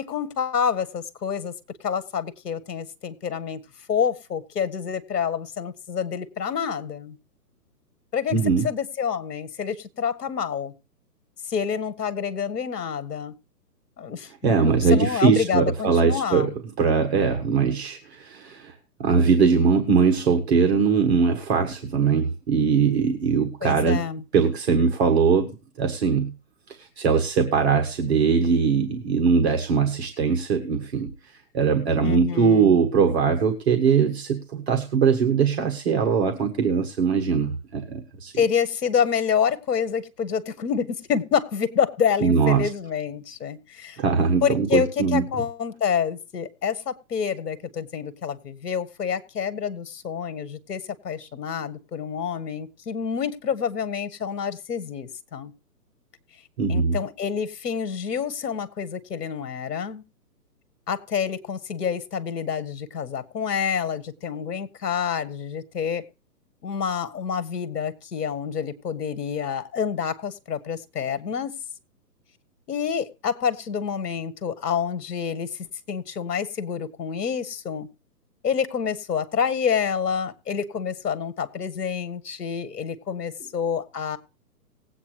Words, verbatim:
me contava essas coisas, porque ela sabe que eu tenho esse temperamento fofo, que é dizer pra ela: "Você não precisa dele pra nada. Pra que que você precisa Uhum. desse homem, se ele te trata mal, se ele não tá agregando em nada? É, Não mas é você não é difícil, obrigada a eh, falar isso continuar". pra pra é, mas a vida de mã mãe solteira não não é fácil também. E e o Pois cara, é. pelo que você me falou, assim, se ela se separasse dele e não desse uma assistência, enfim, era era Uhum. muito provável que ele se voltasse para o Brasil e deixasse ela lá com a criança, imagina, eh, assim. Teria sido a melhor coisa que podia ter acontecido na vida dela, Nossa. infelizmente. Tá, então Porque o que que continua. acontece, essa perda que eu tô dizendo que ela viveu, foi a quebra do sonho de ter se apaixonado por um homem que muito provavelmente é um narcisista. Uhum. Então ele fingiu ser uma coisa que ele não era, até ele conseguir a estabilidade de casar com ela, de ter um green card, de ter uma uma vida aqui aonde ele poderia andar com as próprias pernas. E, a partir do momento aonde ele se sentiu mais seguro com isso, ele começou a trair ela, ele começou a não estar presente, ele começou a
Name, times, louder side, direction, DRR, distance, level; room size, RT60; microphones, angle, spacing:
voice 1, 0.0-1.5 1.8-3.6 3.9-7.2 8.1-8.4 8.6-10.7 11.4-13.3 14.0-16.5 23.6-24.2 32.0-32.7 38.3-44.0 44.4-55.5 56.7-60.0 60.9-66.1 66.6-71.5 72.7-75.5 75.9-77.9 78.4-84.2, left 7 dB, 65° left, 12 dB, 1.8 m, -28 dB
voice 2, 8.3-8.7 14.4-16.5 16.8-18.7 19.0-24.0 24.3-25.5 25.8-26.3 26.8-31.1 31.5-38.3 42.2-42.7 44.0-45.2 56.6-57.0, right 5 dB, 40° right, 4 dB, 1.5 m, -21 dB
19.5 x 8.6 x 3.1 m, 0.32 s
hypercardioid pair, 160°, 50 cm